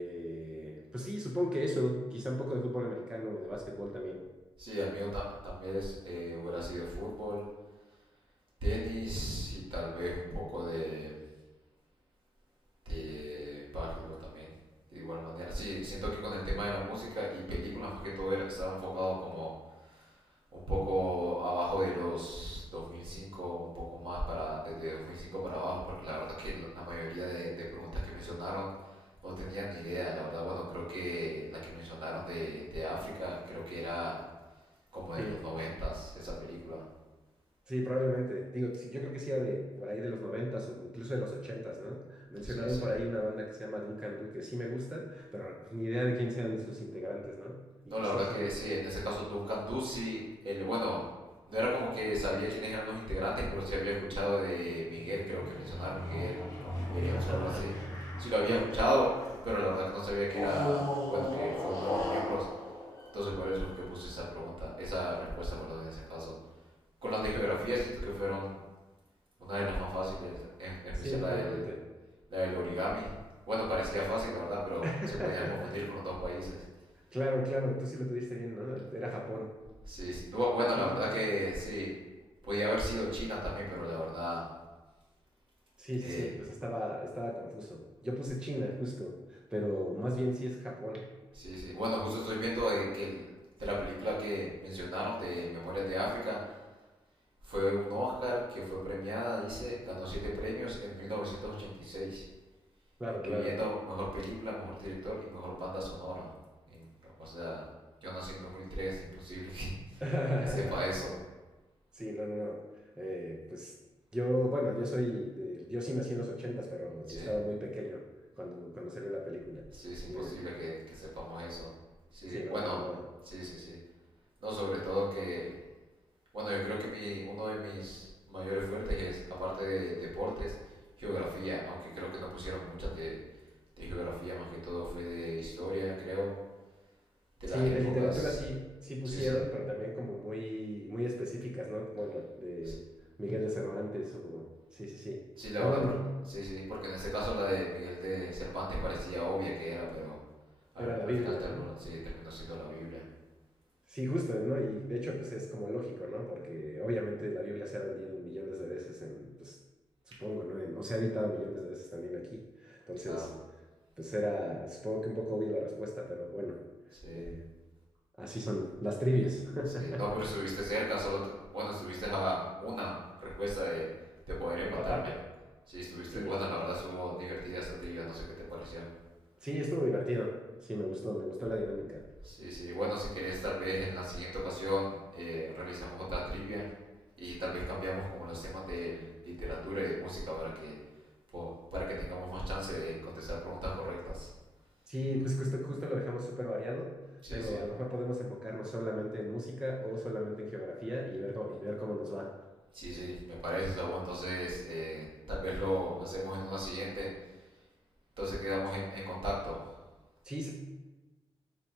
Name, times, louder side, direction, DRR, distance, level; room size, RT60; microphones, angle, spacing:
voice 1, 0.0-4.2 35.1-35.4 37.7-48.5 57.1-57.6 58.5-58.9 70.9-71.8 74.8-75.7 77.1-79.5 80.8-81.0 85.8-91.1 103.0-103.6 110.0-110.8 111.9-112.6 113.0-113.7 114.1-118.0 118.4-119.6 120.1-120.4 122.3-123.0 137.5-142.8 143.2-145.2 145.6-146.0 150.8-151.7 153.9-159.6 160.1-163.3 164.0-166.6 167.1-167.4 168.2-170.1 174.6-175.2 176.1-176.4 179.4-180.3 180.6-182.1 194.9-196.9 197.3-202.3 210.2-210.5, equal, 10° right, -2 dB, 0.4 m, -36 dB
voice 2, 4.6-7.4 8.6-11.1 12.9-14.5 14.9-19.5 20.5-28.7 29.2-34.2 34.9-36.8 42.4-42.9 47.9-51.0 51.5-56.4 56.9-57.7 58.2-59.1 59.4-60.8 61.1-62.5 63.1-66.3 67.0-68.6 69.4-71.6 72.3-73.1 73.5-76.6 79.9-81.9 82.5-84.4 86.0-86.3 91.3-93.2 93.6-96.4 97.5-102.2 103.2-106.3 106.7-106.8 107.2-107.6 108.0-109.7 110.5-111.1 117.1-117.3 119.7-121.7 122.1-122.8 123.3-123.8 124.4-125.5 126.3-130.5 131.0-133.1 133.8-136.3 137.4-138.4 139.0-139.4 142.6-142.7 145.4-145.8 146.3-150.2 150.7-150.9 151.2-153.0 163.0-163.3 167.0-167.2 169.8-173.0 173.2-173.9 174.3-174.9 175.7-178.2 178.6-178.8 182.2-186.6 187.2-190.7 191.3-194.3 197.2-197.6 202.7-207.1 208.2-209.6, equal, 65° right, -5 dB, 1.2 m, -36 dB
sound 1, 54.8-59.5 60.3-63.9, left 1 dB, 35° left, 0.7 m, -37 dB
4.1 x 2.2 x 4.2 m, 1.2 s
wide cardioid pair, 175°, 9 cm